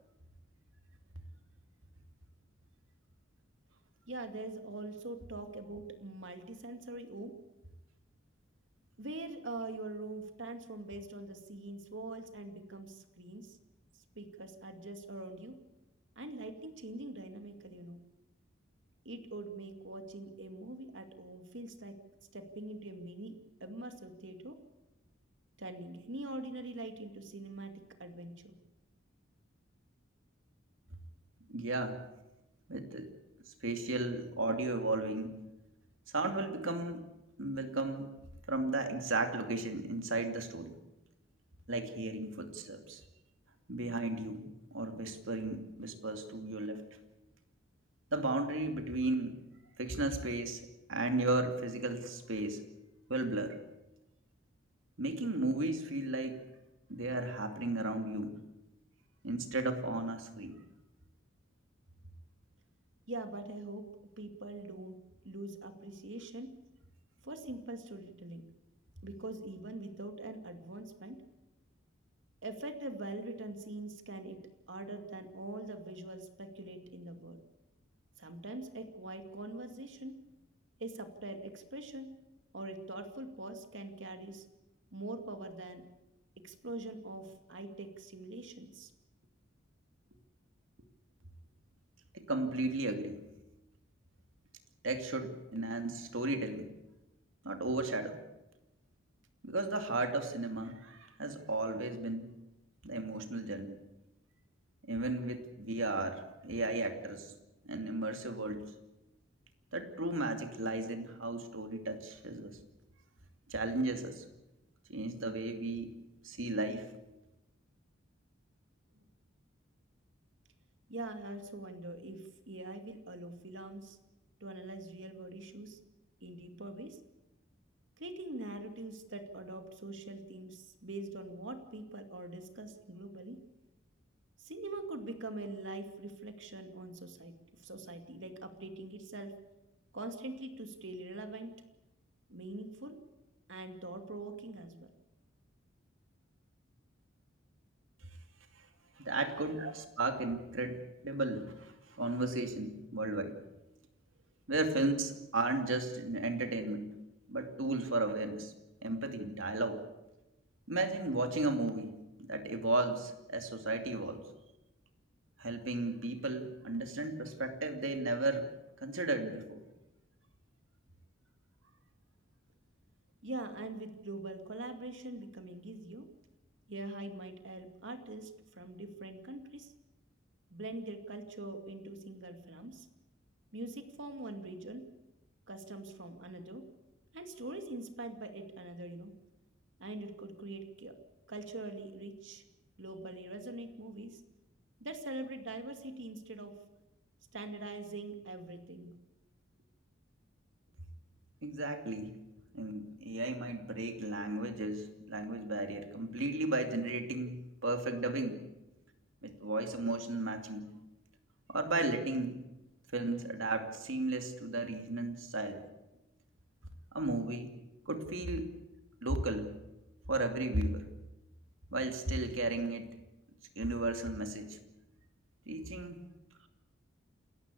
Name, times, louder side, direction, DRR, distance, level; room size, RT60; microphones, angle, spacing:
voice 1, 4.1-7.3 9.0-13.6 14.2-15.6 16.2-18.0 19.0-22.0 22.3-23.4 23.6-24.6 25.6-27.7 28.0-28.6 63.1-63.8 64.2-65.0 65.2-66.5 67.2-68.4 69.0-71.2 72.4-74.4 74.7-77.4 78.2-80.1 80.8-82.1 82.5-84.5 84.9-85.8 86.4-88.9 119.0-119.1 120.9-124.0 124.4-125.8 126.2-127.0 128.0-133.4 134.4-139.3 139.9-141.5 142.3-143.0 143.5-144.9 149.6-149.7 173.2-176.1 176.7-179.7 180.5-182.9 183.5-184.8 185.5-186.6 187.1-189.1 189.8-190.9 191.3-192.4 192.8-194.2 194.8-196.5 197.3-198.9, right 2 dB, 70° right, 7 dB, 2.4 m, -43 dB
voice 2, 31.5-32.0 32.7-33.1 33.6-35.3 36.1-37.1 37.4-38.1 38.5-40.8 41.7-43.0 43.7-46.8 48.1-49.3 49.8-52.6 53.1-53.6 55.0-56.4 56.9-58.4 59.2-60.6 92.1-93.2 94.8-96.7 97.4-98.2 99.4-102.3 102.8-103.8 104.8-107.3 107.6-108.6 109.7-112.6 113.5-114.3 114.9-116.9 149.0-149.6 150.0-153.3 154.5-156.9 157.3-158.5 158.8-159.8 160.7-161.9 162.2-164.2 165.4-168.5 168.8-169.6 201.4-202.2 202.5-208.4 209.2-210.6 211.5-212.4 212.9-215.6 216.9-217.5 217.9-218.5 219.0-219.6 220.1-220.9 221.7-222.9 223.6-224.6 225.5-226.1, right 2 dB, 85° right, 6 dB, 2.6 m, -34 dB
28.5 x 14.0 x 8.4 m, 0.97 s
head